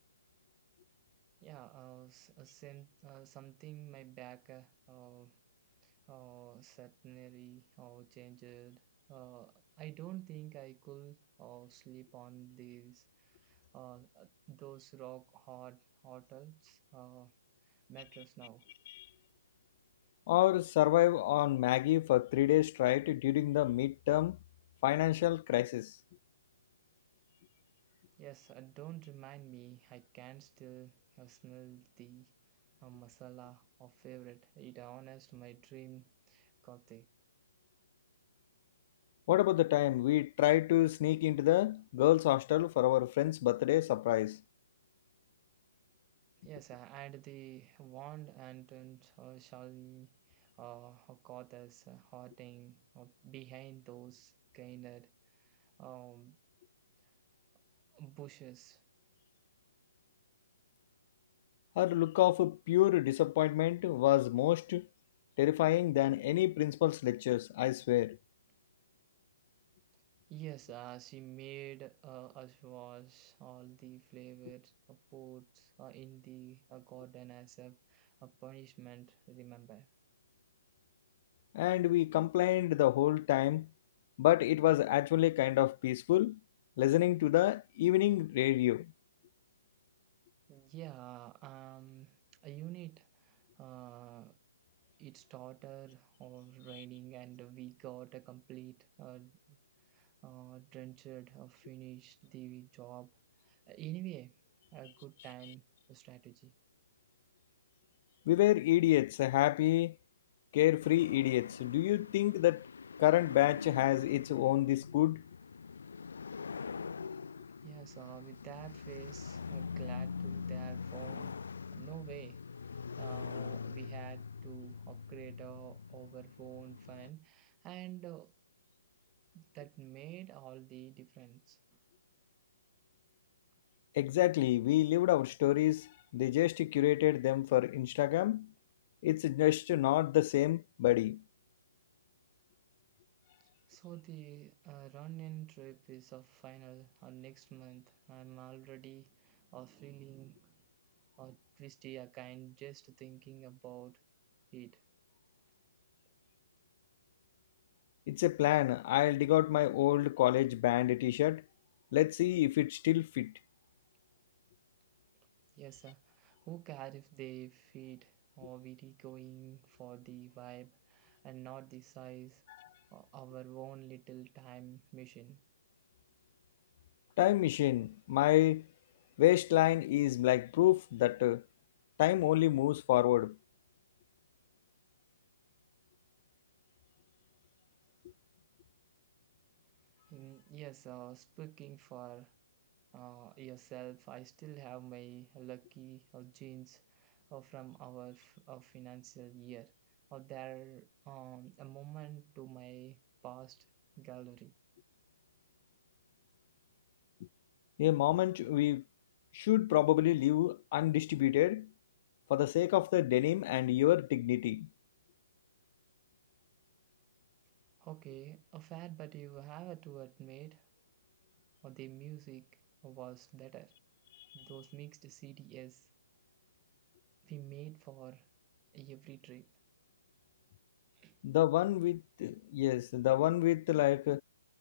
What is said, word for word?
Yeah, uh, s- uh, same, uh, something my back uh, uh, uh, certainly uh, changed. Uh, I don't think I could uh, sleep on these uh, those rock hard hotels uh, mattress now. Or survive on Maggie for three days straight during the midterm financial crisis. Yes, uh, don't remind me. I can still uh, smell the uh, masala of favorite. It honest my dream, Karthik. What about the time we tried to sneak into the girls' hostel for our friend's birthday surprise? Yes, uh, and the wand and uh, Shalini uh, caught us uh, hiding uh, behind those gained um, bushes. Her look of pure disappointment was most terrifying than any principal's lectures, I swear. Yes, uh, she made uh, us wash all the flavored uh, foods uh, in the uh, garden as a, a punishment. Remember? And we complained the whole time, but it was actually kind of peaceful listening to the evening radio. Yeah, um, a unit. Uh, it started or raining, and we got a complete uh, uh, drenched, uh, finished the job. Uh, anyway, a good time strategy. We were idiots, happy, carefree idiots. Do you think that current batch has its own this good? Yes, uh, with that face, uh, glad to their phone. No way. Uh, we had to upgrade uh, our phone fund, and uh, that made all the difference. Exactly, we lived our stories, they just curated them for Instagram. It's just not the same, buddy. So the uh, run-in trip is a final uh, next month. I'm already uh, feeling uh, twisty again just thinking about it. It's a plan. I'll dig out my old college band t shirt. Let's see if it still fit. Yes, uh, who care if they feed or we going for the vibe and not the size of our own little time machine. Time machine. My waistline is like proof that uh, time only moves forward. Mm, yes, uh, speaking for uh, yourself, I still have my lucky uh, jeans uh, from our f- uh, financial year. Uh, they're um, a moment to my past gallery. A moment we should probably leave undistributed for the sake of the denim and your dignity. Okay, a fair, but you have to admit uh, the music was better. Those mixed C Ds we made for every trip. The one with yes, the one with like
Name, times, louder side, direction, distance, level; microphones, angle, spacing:
voice 1, 1.4-5.4 5.8-8.8 9.1-17.3 17.7-18.7 28.2-32.3 32.8-37.1 46.4-55.1 55.4-56.4 57.9-58.8 70.3-79.9 90.5-94.4 95.0-99.6 99.9-103.1 103.4-104.4 104.7-106.5 117.6-121.4 121.7-128.3 129.3-131.6 143.7-150.5 151.2-154.0 154.5-154.8 165.5-172.4 172.9-175.4 190.1-192.3 192.9-199.7 200.1-203.7 204.0-204.5 217.8-220.7 221.6-223.7 224.3-225.9 227.2-228.3 228.7-229.5 231.0-231.2, right 17 dB, 20° right, 3.8 m, -50 dB
voice 2, 20.3-24.4 24.8-25.9 39.3-44.4 61.8-64.9 65.4-68.2 81.5-83.7 84.2-86.4 86.8-88.9 108.3-109.9 110.5-112.7 113.0-115.2 133.9-138.5 139.0-141.2 158.1-161.4 161.9-163.3 177.2-178.7 179.2-181.4 182.0-183.4 207.8-208.8 209.3-211.7 212.3-214.7 224.4-224.5 231.2-234.2, left 16 dB, 40° left, 2.1 m, -28 dB
sound 1, 110.8-127.1, left 5 dB, 70° left, 4.9 m, -43 dB
figure-of-eight pair, 140°, 0 cm